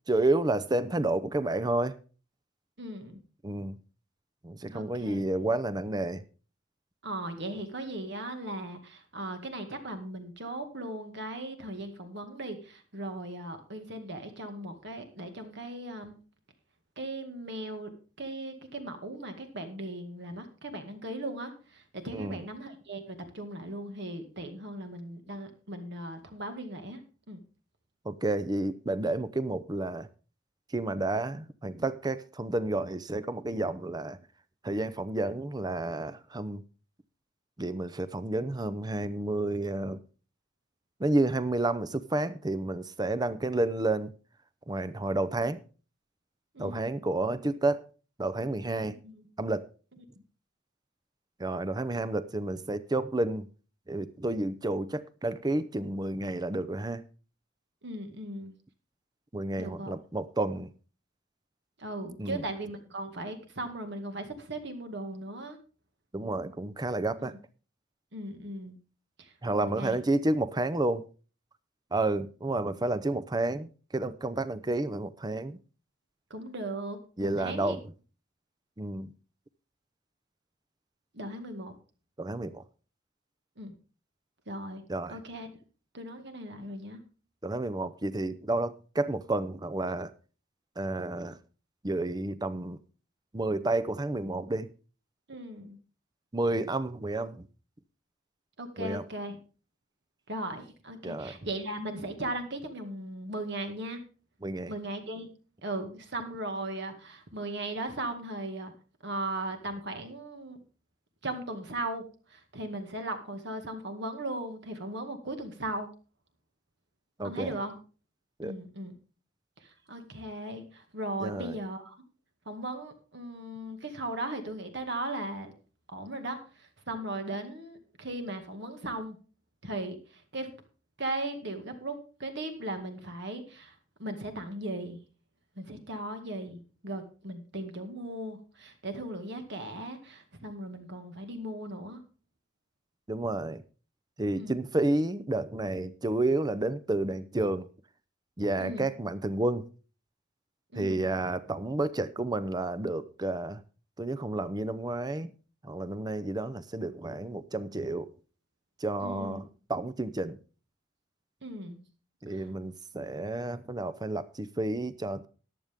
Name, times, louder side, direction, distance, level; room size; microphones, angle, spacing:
voice 1, 0.1-2.0 3.4-3.8 4.4-6.2 22.1-22.4 28.0-30.1 30.7-34.2 34.6-36.6 37.6-40.0 41.0-44.1 44.7-45.6 46.6-47.9 48.2-49.0 49.4-49.7 51.4-53.5 53.9-57.0 59.3-60.7 62.2-62.4 66.1-67.3 69.4-71.0 71.9-75.6 77.2-77.8 78.8-79.1 82.2-82.6 84.9-85.2 87.4-90.1 90.8-91.4 91.8-92.8 93.3-94.7 96.3-97.4 98.8-99.0 101.0-101.3 104.4-104.7 117.2-117.5 118.4-118.5 121.2-121.5 143.1-143.6 144.2-147.7 148.4-149.7 150.8-153.6 154.0-155.3 155.6-158.1 158.8-159.4 159.7-160.4 162.2-165.3, right 2 dB, 20° right, 0.6 m, -30 dB
voice 2, 2.8-3.2 4.7-5.3 7.0-16.1 17.0-17.9 18.2-27.0 27.3-27.4 46.5-47.0 49.0-49.3 51.9-52.0 57.8-58.6 59.5-59.9 61.8-65.6 67.2-67.4 68.1-68.8 69.2-70.0 76.3-77.8 81.1-81.7 83.6-83.7 84.5-84.8 85.1-85.5 85.9-87.0 95.3-95.8 98.6-99.4 100.3-104.0 104.7-105.3 105.6-108.7 109.0-110.6 111.2-115.9 117.2-117.8 118.4-119.0 119.6-122.1 122.5-125.5 125.9-129.2 129.6-130.5 131.0-135.0 135.6-142.0 144.4-144.5 148.6-148.9 150.7-151.2 159.0-159.4 161.4-161.8 162.3-162.5, right 1 dB, 60° right, 2.0 m, -38 dB
14.0 x 10.5 x 3.6 m
head